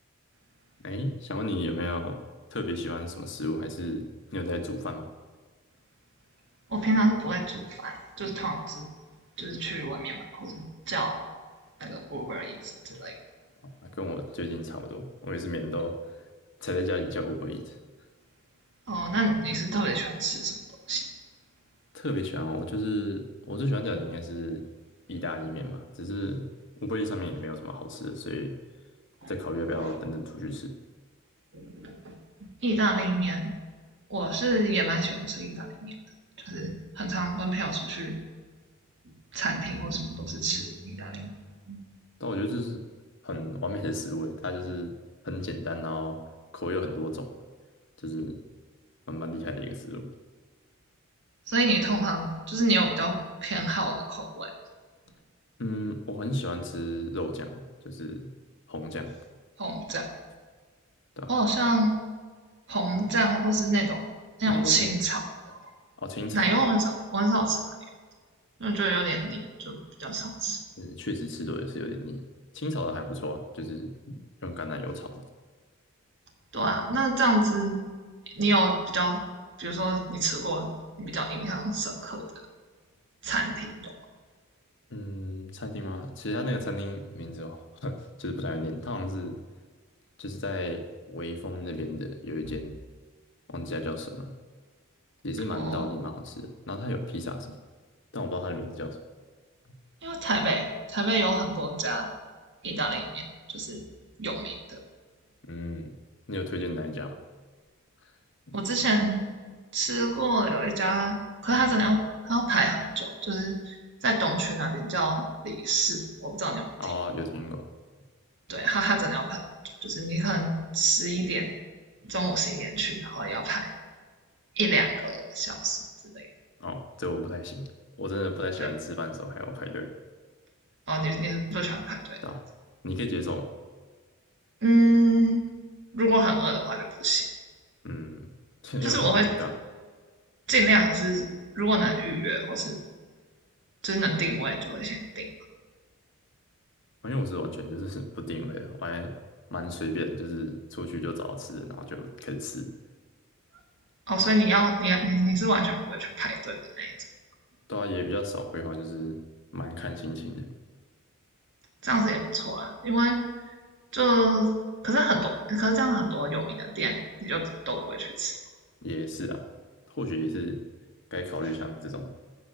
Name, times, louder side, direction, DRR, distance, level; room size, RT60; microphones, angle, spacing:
voice 1, 0.8-2.2 2.5-5.1 12.9-13.0 13.8-16.0 16.6-17.8 21.9-24.6 25.1-26.5 26.8-28.5 29.3-30.8 42.2-42.8 43.2-44.9 45.2-46.2 46.5-47.3 48.0-48.4 49.1-50.1 55.6-58.3 58.7-59.1 61.2-61.3 64.5-64.8 66.0-66.6 70.8-72.2 72.5-75.2 84.9-89.4 90.2-92.8 93.5-94.3 95.2-97.6 98.1-99.0 99.7-99.8 105.4-105.9 106.3-107.2 108.5-108.6 116.8-117.6 126.6-127.7 128.0-129.9 132.2-132.4 132.8-133.5 137.8-138.3 138.6-139.5 147.0-149.1 149.5-152.7 157.7-159.2 159.5-160.5 168.8-169.5 169.9-170.6 171.1-172.1, left 1 dB, 55° left, 6 dB, 1.1 m, -33 dB
voice 2, 6.7-8.9 9.4-11.2 11.8-13.1 18.9-20.6 20.9-21.0 29.2-29.3 31.5-32.2 32.6-33.5 34.1-35.9 36.5-38.2 39.3-41.3 41.7-41.8 51.5-54.5 59.6-60.1 61.3-62.0 62.7-64.0 64.4-65.2 65.5-65.7 66.3-67.7 68.6-70.6 76.5-77.8 78.3-79.2 79.6-80.7 81.0-82.2 83.2-83.9 95.5-95.9 100.0-102.1 102.6-103.8 104.2-104.8 108.5-109.3 109.7-113.8 114.0-116.6 118.5-119.4 119.8-121.5 122.1-123.7 124.6-125.8 126.1-126.3 130.9-132.2 134.6-135.4 135.9-137.2 138.8-139.3 140.5-141.3 141.6-142.8 143.8-145.3 154.1-156.9 161.8-163.2 163.9-164.5 164.8-167.0 167.2-168.3, right 2 dB, 55° right, 2 dB, 1.8 m, -27 dB
14.5 x 5.3 x 6.6 m, 1.5 s
head